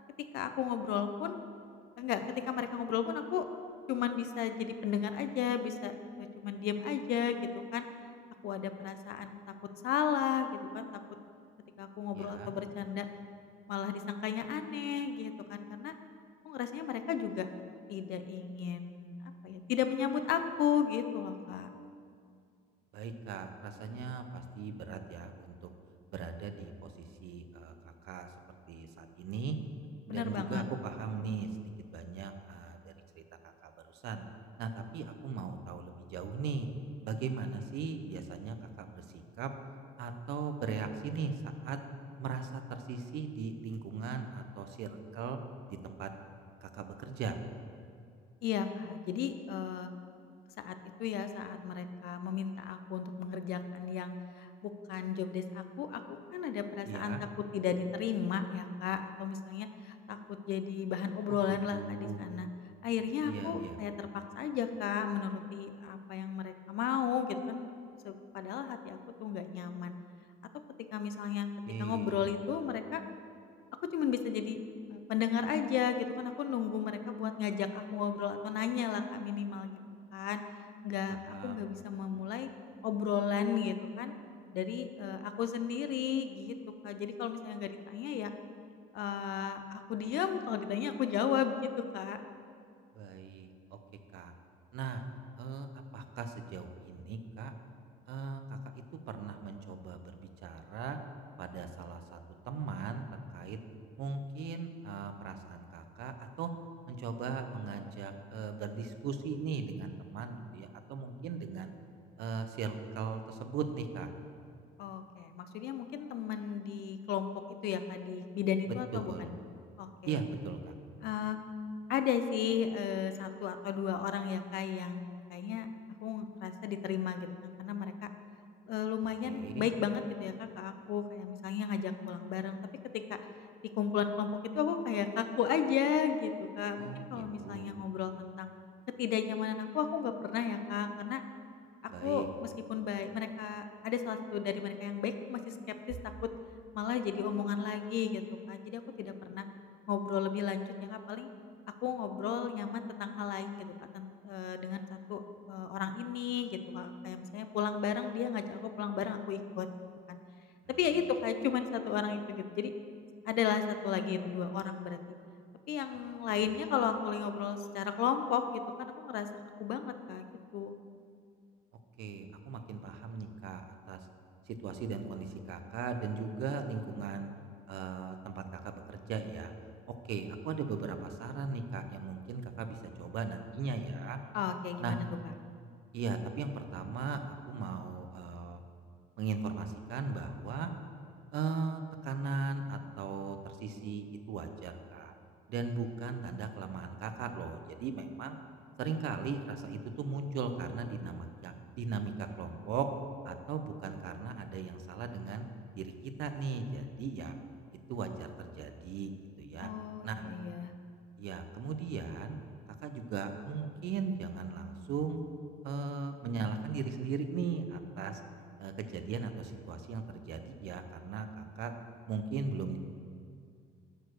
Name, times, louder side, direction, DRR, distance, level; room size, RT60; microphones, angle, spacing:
voice 1, 0.3-1.4 2.0-3.5 3.9-7.9 8.4-9.4 9.8-10.9 11.8-13.1 13.7-15.9 16.5-17.5 17.9-19.2 19.4-21.7 30.1-30.6 48.4-49.9 50.6-57.2 57.5-62.5 62.8-67.7 68.0-69.9 70.9-71.5 71.8-73.0 73.9-74.6 74.9-79.8 80.1-80.4 80.8-82.5 82.8-84.1 84.5-86.6 86.8-88.3 88.9-92.2 114.8-117.3 117.6-119.4 119.8-120.2 121.0-121.4 121.9-125.7 126.0-128.1 128.7-132.6 133.1-133.2 133.7-138.5 139.0-141.2 142.0-146.0 146.2-146.3 146.7-149.5 149.9-151.3 151.8-155.2 155.5-159.7 160.1-160.2 160.7-162.7 163.3-165.0 165.7-169.3 169.6-170.3 170.5-170.7 184.3-185.1 209.6-210.7, left 8 dB, 70° left, 10 dB, 0.5 m, -34 dB
voice 2, 12.2-12.5 22.9-25.7 26.1-27.7 28.0-28.3 28.7-29.6 30.1-33.2 33.6-34.2 34.6-36.7 37.0-39.5 40.0-41.8 42.2-45.4 45.8-46.1 46.6-47.4 56.9-57.2 61.3-61.4 61.7-62.2 63.2-63.8 71.7-72.2 81.1-81.6 93.0-93.5 94.1-94.3 94.7-95.0 95.4-97.5 98.1-98.6 99.1-101.0 101.4-102.2 102.5-103.0 103.3-103.6 104.0-106.5 106.9-111.7 112.2-114.1 119.1-119.3 120.1-120.7 129.2-129.7 136.8-137.7 141.9-142.3 160.9-161.0 166.3-166.4 172.0-174.0 174.5-177.3 177.7-179.5 180.1-184.2 184.8-185.0 185.9-187.2 187.5-188.6 189.2-190.7 191.3-195.1 195.5-198.4 198.8-202.9 203.2-205.5 205.8-205.9 206.2-207.3 207.9-209.1 209.4-209.7 210.0-210.2 211.2-212.4 212.8-215.2 215.6-218.2 218.6-221.7 222.1-222.8, right 5 dB, 75° right, 9 dB, 0.6 m, -38 dB
6.4 x 4.6 x 6.2 m, 2.2 s
cardioid pair, 110°, 17 cm